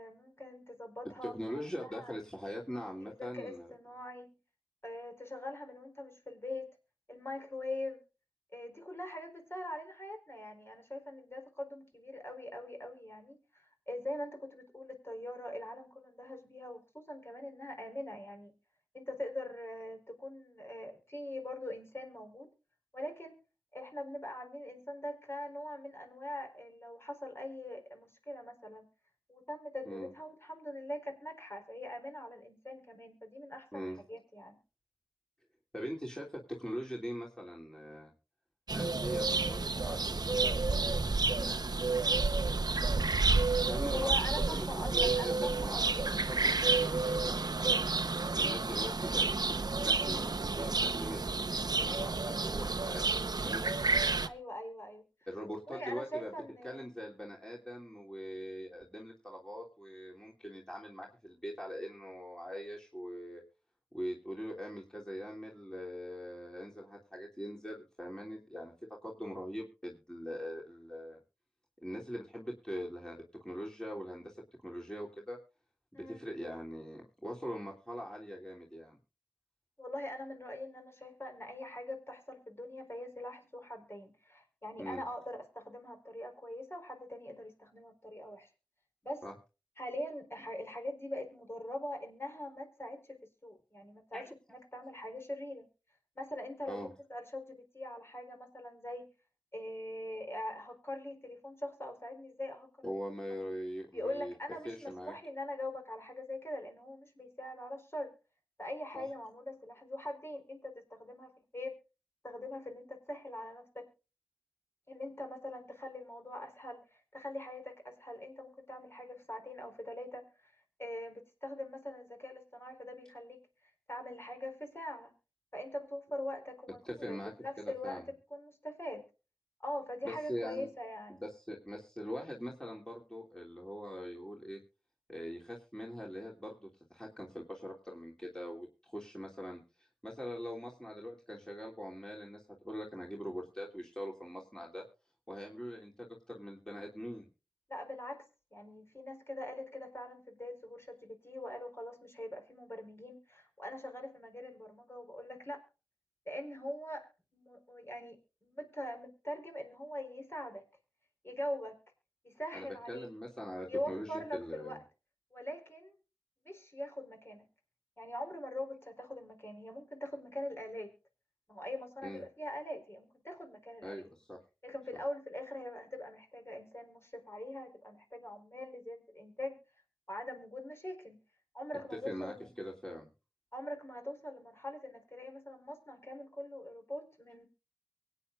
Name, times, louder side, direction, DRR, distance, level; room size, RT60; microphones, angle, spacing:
voice 1, 0.0-1.4 1.8-2.2 3.0-4.3 4.8-6.7 7.1-8.0 8.5-18.5 18.9-22.5 22.9-23.4 23.7-28.9 29.3-33.8 34.1-34.6 43.9-46.0 54.2-55.0 55.7-56.9 75.9-76.2 79.8-88.5 89.0-89.3 89.8-95.6 96.1-99.1 99.5-102.7 103.9-108.1 108.6-111.8 112.2-113.9 114.9-120.5 120.8-125.1 125.5-128.0 128.3-129.0 129.6-131.2 147.7-148.2 148.5-155.6 156.3-157.1 157.3-158.2 158.4-160.6 161.2-161.7 162.2-163.1 163.7-164.8 165.3-166.0 166.4-167.4 168.0-170.9 171.5-174.1 174.6-179.6 180.1-181.2 181.5-182.5 183.5-187.5, left 1 dB, 30° left, 4 dB, 4.4 m, -43 dB
voice 2, 1.2-3.7 29.8-30.1 33.7-34.0 35.7-38.1 38.7-41.0 41.4-42.0 43.6-44.2 44.5-47.9 48.3-53.6 55.3-56.3 56.6-63.4 63.9-71.2 71.8-74.4 74.6-75.4 75.9-79.0 84.8-85.0 89.2-89.3 94.1-94.3 96.7-96.9 102.8-104.3 104.6-105.1 108.9-109.0 126.8-127.3 127.6-128.1 130.0-130.7 131.1-134.6 135.1-144.8 145.3-147.3 162.5-164.8 172.0-172.3 173.8-174.4 182.0-183.1, equal, 10° left, -2 dB, 3.1 m, -43 dB
sound 1, 38.7-54.3, right 3 dB, 55° right, 0.9 m, -30 dB
23.5 x 9.7 x 2.5 m, 0.32 s
wide cardioid pair, 65°, 8 cm